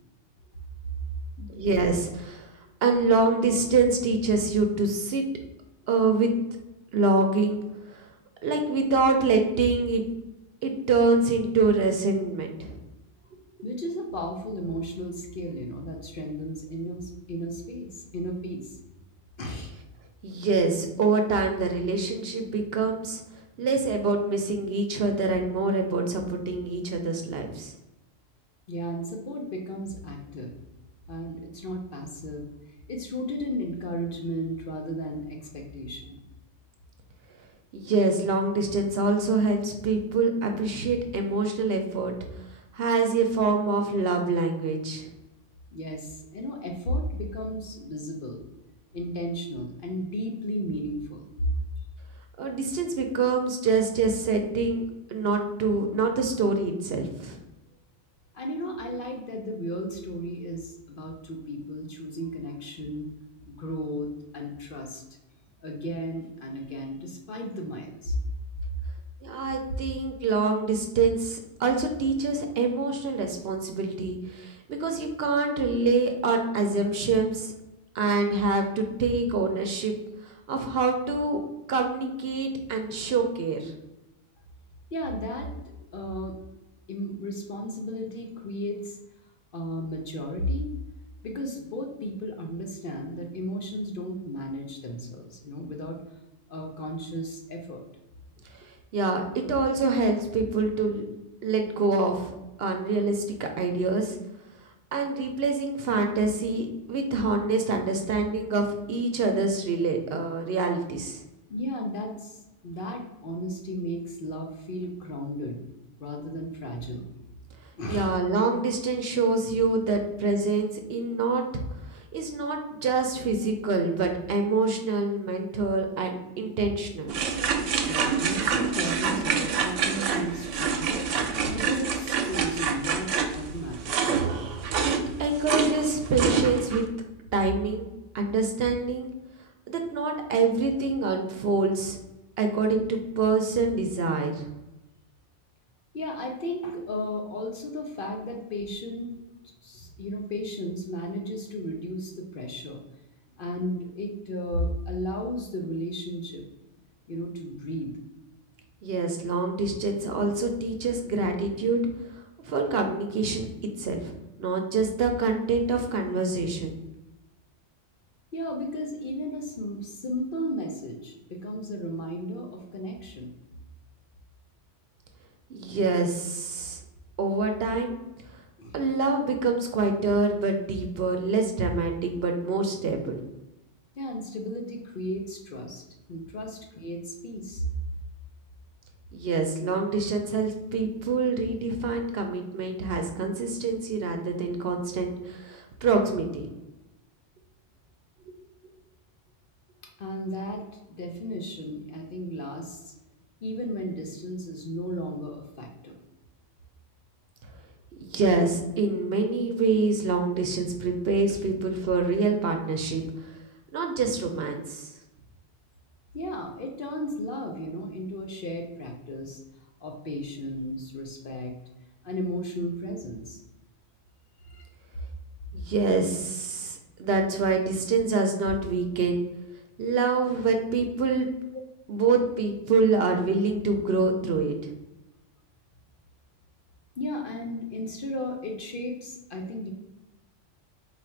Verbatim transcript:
Yes, and long distance teaches you to sit uh, with logging, like without letting it, it turns into resentment. Which is a powerful emotional skill, you know, that strengthens inner, inner space, inner peace. Yes, over time the relationship becomes less about missing each other and more about supporting each other's lives. Yeah, and support becomes active and it's not passive. It's rooted in encouragement rather than expectation. Yes, long distance also helps people appreciate emotional effort as a form of love language. Yes, you know, effort becomes visible, intentional, and deeply meaningful. A distance becomes just a setting, not to not the story itself. And you know, I like that the real story is about two people choosing connection, growth, and trust again and again, despite the miles. I think long distance also teaches emotional responsibility because you can't rely on assumptions and have to take ownership of how to communicate and show care. Yeah, that uh, im- responsibility creates uh, maturity because both people understand that emotions don't manage themselves, you know, without uh, conscious effort. Yeah, it also helps people to let go of unrealistic ideas and replacing fantasy with honest understanding of each other's rela- uh, realities. Yeah, that's that honesty makes love feel grounded rather than fragile. Yeah, long distance shows you that presence in not is not just physical but emotional, mental and intentional. Yeah, emotional presence, you know, often feels tricky because it's chosen, not automatic. It encourages patience with timing, understanding that not everything unfolds according to person desire. Yeah, I think uh, also the fact that patience, you know, patience manages to reduce the pressure and it uh, allows the relationship, you know, to breathe. Yes, long distance also teaches gratitude for communication itself, not just the content of conversation. Yeah, because even a sm- simple message becomes a reminder of connection. Yes, over time, love becomes quieter but deeper, less dramatic but more stable. Yeah, and stability creates trust, and trust creates peace. Yes, long distance helps people redefine commitment as consistency rather than constant proximity. And that definition, I think, lasts even when distance is no longer a factor. Yes, in many ways, long distance prepares people for real partnership, not just romance. Yeah, it turns love, you know, into a shared practice of patience, respect, and emotional presence. Yes, that's why distance does not weaken love when people, both people are willing to grow through it. Yeah, and instead of it shapes, I think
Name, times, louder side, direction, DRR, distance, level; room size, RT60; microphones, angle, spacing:
voice 1, 1.4-2.5 2.8-5.2 5.9-6.3 6.9-7.6 7.9-8.1 8.4-10.0 10.6-12.8 20.2-23.2 23.6-27.7 37.7-42.1 42.4-42.5 42.7-45.1 52.4-54.8 55.1-57.4 69.2-77.5 77.9-79.9 80.2-81.4 81.7-83.7 98.6-101.0 101.4-102.3 102.6-104.2 104.9-111.2 117.9-121.6 121.9-127.1 134.6-134.7 135.2-136.8 137.3-137.9 138.1-139.1 139.7-142.0 142.4-144.4 158.8-161.8 162.4-163.5 163.8-164.1 164.4-166.8 175.5-176.8 177.2-178.0 178.7-183.2 189.1-196.5 198.3-198.4 208.0-213.0 213.7-214.9 225.5-229.2 229.8-231.3 231.9-234.5, right 3 dB, 65° right, 4 dB, 0.7 m, -26 dB
voice 2, 13.6-18.8 19.4-19.7 28.7-30.5 31.1-32.5 32.9-36.2 45.7-48.4 48.9-51.5 51.8-51.9 58.3-63.1 63.4-65.0 65.6-68.2 84.9-86.3 86.9-89.0 89.5-90.7 91.2-96.0 96.5-97.8 111.5-115.6 116.0-117.1 117.8-118.1 119.9-120.0 127.9-131.1 131.5-133.9 145.9-149.2 149.6-152.8 153.4-156.4 157.1-157.9 168.3-173.3 178.6-178.8 184.0-185.8 186.1-187.6 200.0-202.9 203.4-205.9 216.1-219.4 219.8-221.5 222.0-223.4 224.4-224.6 237.0-239.7, equal, 55° left, 2 dB, 0.7 m, -34 dB
romanian buffalo milking, 127.1-136.8, right 6 dB, 90° right, 0.9 m, -27 dB
4.0 x 2.4 x 4.3 m, 0.98 s
omnidirectional pair, 1.2 m